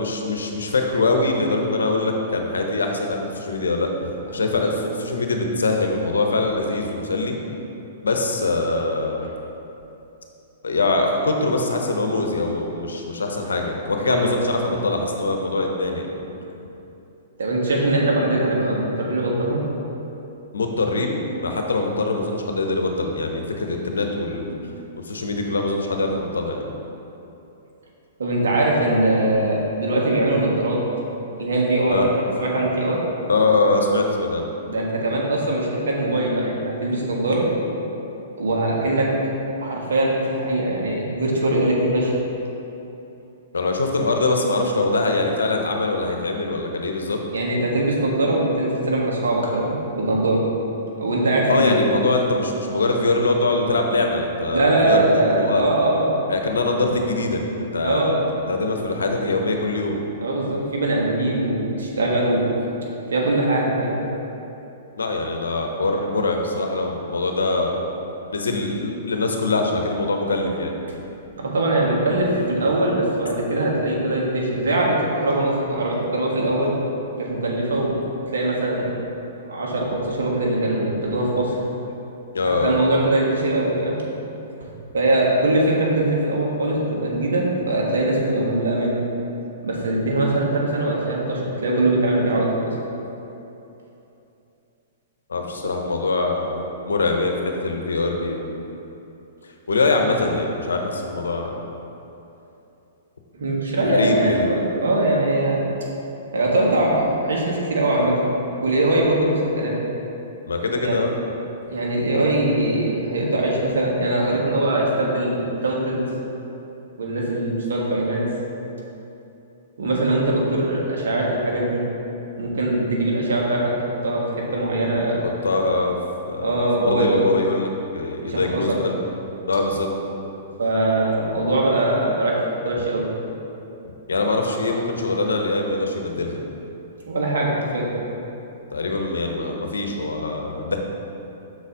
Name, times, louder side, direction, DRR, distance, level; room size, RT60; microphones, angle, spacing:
voice 1, 0.0-7.4 8.0-9.3 10.6-16.1 20.5-24.6 25.0-26.6 31.9-32.1 33.3-34.5 43.5-47.2 51.5-55.6 56.3-57.4 57.7-58.2 58.5-60.0 65.0-67.8 68.3-70.7 82.3-82.8 95.3-98.5 99.7-101.6 103.8-104.4 110.4-111.1 125.2-126.0 126.3-126.5 126.8-129.0 129.5-129.9 132.8-132.9 134.1-136.4 138.7-140.8, left 3 dB, 85° left, 3 dB, 0.8 m, -23 dB
voice 2, 17.4-19.6 28.2-30.8 31.4-33.0 34.7-37.5 38.4-39.1 39.6-42.1 47.3-50.4 51.0-51.8 54.5-56.2 57.8-58.2 60.2-62.5 63.1-64.0 71.4-76.7 77.2-78.0 78.3-78.9 79.5-81.5 82.4-84.0 84.6-89.0 89.6-92.7 103.4-105.6 106.3-108.1 108.6-109.8 110.8-111.0 111.7-116.0 117.0-118.3 119.8-121.8 122.4-124.2 124.5-125.2 126.4-127.2 128.2-128.6 130.6-132.4 132.6-133.1 137.1-137.9, right 1 dB, 80° right, -3 dB, 1.4 m, -21 dB
6.3 x 4.1 x 5.1 m, 2.9 s
hypercardioid pair, 120°, 0 cm